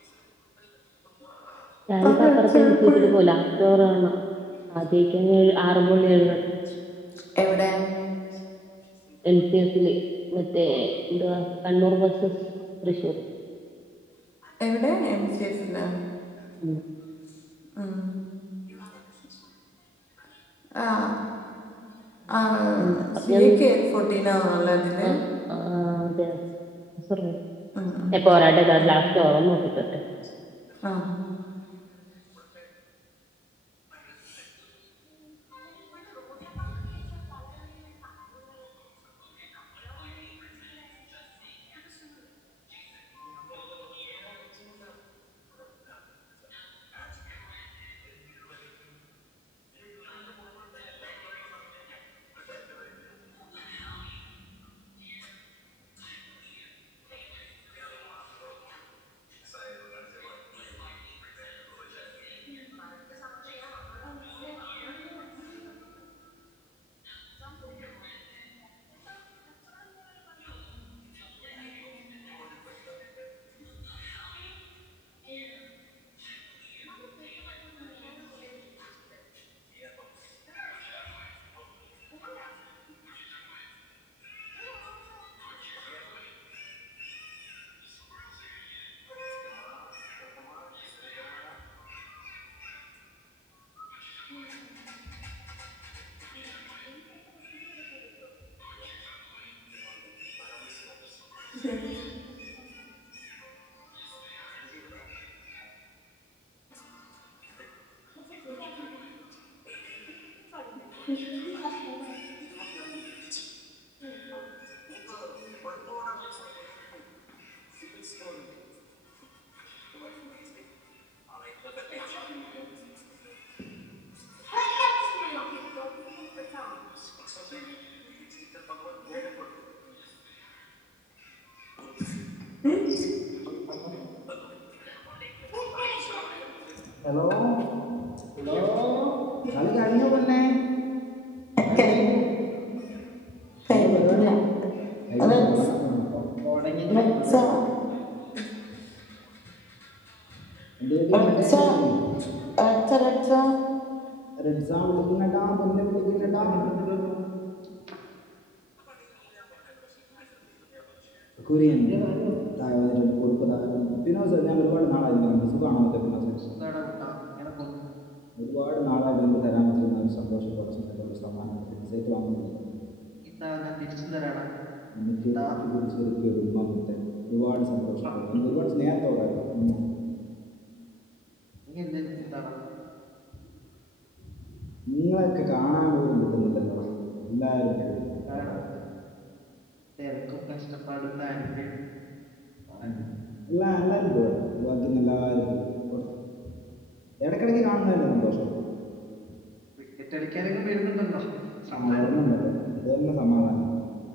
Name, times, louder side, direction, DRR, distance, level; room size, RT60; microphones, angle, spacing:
voice 1, 1.2-1.7 2.0-3.2 7.4-7.9 14.4-16.0 17.7-18.2 18.7-18.9 20.7-21.1 22.3-25.2 27.7-28.2 28.8-29.1 30.8-31.1 32.6-32.7 34.0-34.5 35.5-37.0 37.3-37.5 38.2-38.3 39.4-39.5 39.8-40.8 41.1-41.8 42.7-42.8 43.2-44.4 44.8-44.9 46.5-46.7 46.9-47.9 48.5-48.6 49.8-50.3 50.7-52.0 52.4-52.9 53.5-54.2 55.0-55.3 56.0-56.2 56.5-56.7 57.1-57.4 57.7-58.8 59.5-62.9 63.2-65.7 67.1-68.4 69.1-69.2 70.4-70.6 71.1-72.5 72.9-73.3 73.8-74.5 75.3-75.5 76.2-78.1 78.4-78.5 78.8-78.9 79.8-79.9 80.5-81.3 82.2-82.5 83.1-83.6 84.2-87.6 88.1-91.5 91.9-92.8 93.8-94.6 94.9-95.0 95.2-96.9 97.4-98.0 98.6-102.1 102.4-102.8 103.1-103.4 103.9-105.6 106.8-106.9 107.6-107.7 108.3-109.1 109.7-110.2 110.5-110.6 110.9-113.4 114.0-117.0 117.8-118.4 119.7-120.4 121.3-121.5 121.9-122.6 123.2-123.4 124.4-127.9 128.3-129.5 130.3-130.4 131.6-132.2 132.6-133.1 133.9-134.5 134.8-136.7 138.4-138.6 139.4-139.5 141.6-142.2 143.6-144.4 145.2-145.5 146.9-147.6 148.3-148.5 148.8-148.9 149.8-149.9 150.6-150.7 151.1-151.8 152.5-153.6 158.9-159.0 159.3-159.4, equal, 15° left, -1 dB, 1.4 m, -30 dB
voice 2, 1.9-4.2 4.7-6.4 9.2-9.9 10.3-12.3 12.8-13.1 16.6-16.8 22.8-23.0 23.3-23.6 25.0-25.2 25.5-26.4 27.1-27.4 28.1-30.0, right 1 dB, 10° right, 1 dB, 0.5 m, -21 dB
voice 3, 137.0-137.8 139.5-140.7 143.7-144.4 145.1-146.1 150.8-151.9 154.4-156.7 161.4-162.0 162.6-166.4 168.4-172.5 174.9-177.0 177.3-179.8 184.9-186.8 187.2-188.7 192.8-195.6 195.9-196.1 197.2-198.5 201.7-202.5 202.8-203.7, equal, 50° left, 1 dB, 1.4 m, -25 dB
voice 4, 138.4-139.2 141.7-142.3 146.1-147.6 147.8-147.9 156.2-157.2 161.9-162.4 166.5-167.8 173.2-174.5 175.3-175.6 178.0-178.4 181.7-182.5 188.3-188.6 190.0-191.7 192.7-193.0 199.8-199.9 200.1-201.3 201.6-202.1, equal, 30° right, -2 dB, 1.9 m, -31 dB
15.0 x 9.8 x 4.7 m, 2.3 s
head